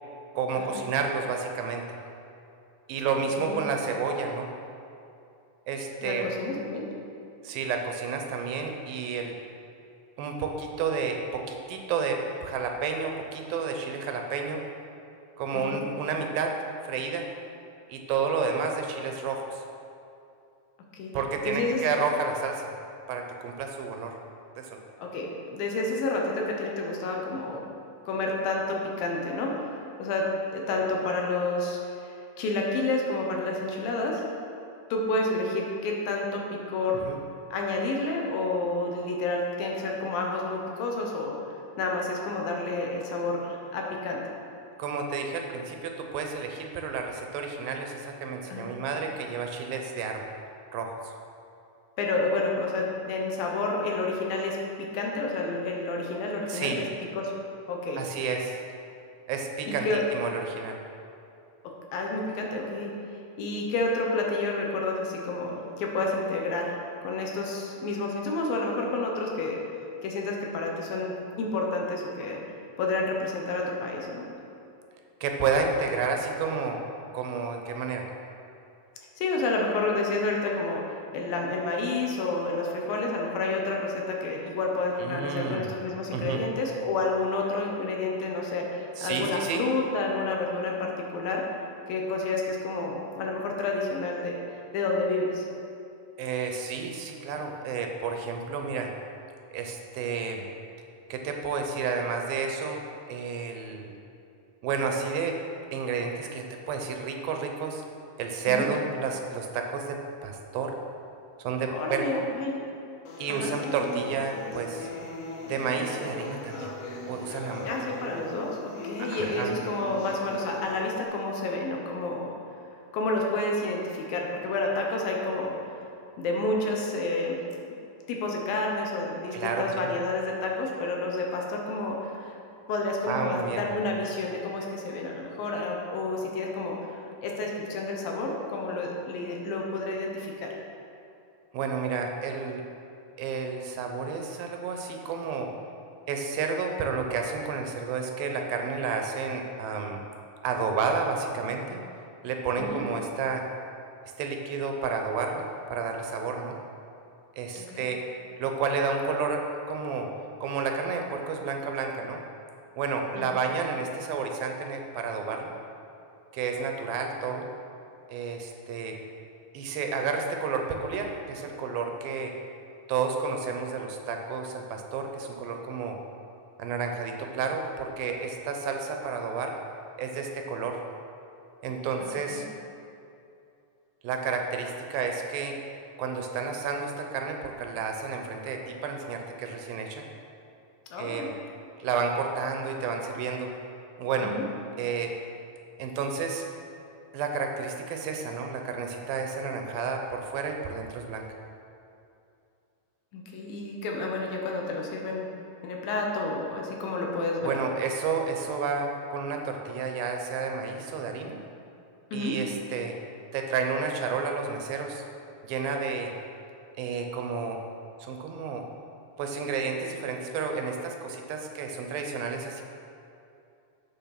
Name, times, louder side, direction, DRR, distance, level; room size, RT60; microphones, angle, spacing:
voice 1, 0.4-1.8 2.9-4.5 5.7-6.3 7.4-9.4 10.2-14.6 15.4-16.5 16.8-17.3 17.9-19.6 21.1-22.7 23.1-24.1 24.6-24.8 37.1-37.2 44.8-50.3 50.7-51.1 56.5-56.8 58.0-58.6 59.3-59.9 60.1-60.8 75.2-76.8 77.1-78.1 85.0-85.7 86.1-86.4 89.0-89.6 96.2-98.9 99.5-100.5 101.1-102.8 103.1-103.9 104.6-105.3 105.7-107.8 108.2-110.7 111.4-112.2 113.2-114.9 115.5-116.7 117.1-117.7 119.0-119.5 129.3-129.9 133.0-133.6 141.5-142.6 143.2-145.5 146.1-150.0 150.4-151.8 152.2-153.4 154.2-156.6 157.4-158.0 158.4-160.1 160.4-162.2 162.8-165.5 166.3-167.5 168.1-169.0 169.5-172.3 172.9-176.0 176.6-179.6 180.0-180.8 181.6-182.5 184.0-185.6 186.0-190.0 191.0-191.3 191.8-193.5 194.0-194.3 194.8-195.1 195.8-196.4 197.1-201.3 207.4-211.4 212.1-212.9 213.3-215.0 215.4-216.1 216.8-217.6 218.0-218.7 219.2-222.6, right 5 dB, 85° right, 4 dB, 2.6 m, -31 dB
voice 2, 6.0-6.9 15.5-15.7 20.9-21.1 21.5-21.8 25.0-27.6 28.1-30.3 30.5-34.2 34.9-37.1 37.5-41.4 41.8-44.2 48.5-48.7 52.0-56.8 57.1-57.3 57.7-58.0 59.7-60.1 61.9-62.9 63.4-66.8 67.0-69.6 70.0-72.4 72.8-74.3 79.2-91.4 91.9-94.4 94.7-95.5 108.5-108.7 111.7-112.6 113.3-113.5 117.6-118.6 118.8-122.3 122.9-125.6 126.2-127.4 128.1-132.4 132.7-140.5 152.6-152.8 157.6-157.9 163.2-163.3 182.0-182.4 190.9-191.3 194.2-194.4 203.1-205.3 205.6-207.5 212.1-212.4, left 3 dB, 80° left, 0 dB, 2.9 m, -30 dB
sound 1, 113.1-121.0, left 2 dB, 65° left, 1.9 m, -38 dB
7.9 x 7.0 x 5.9 m, 2.6 s
omnidirectional pair, 4.1 m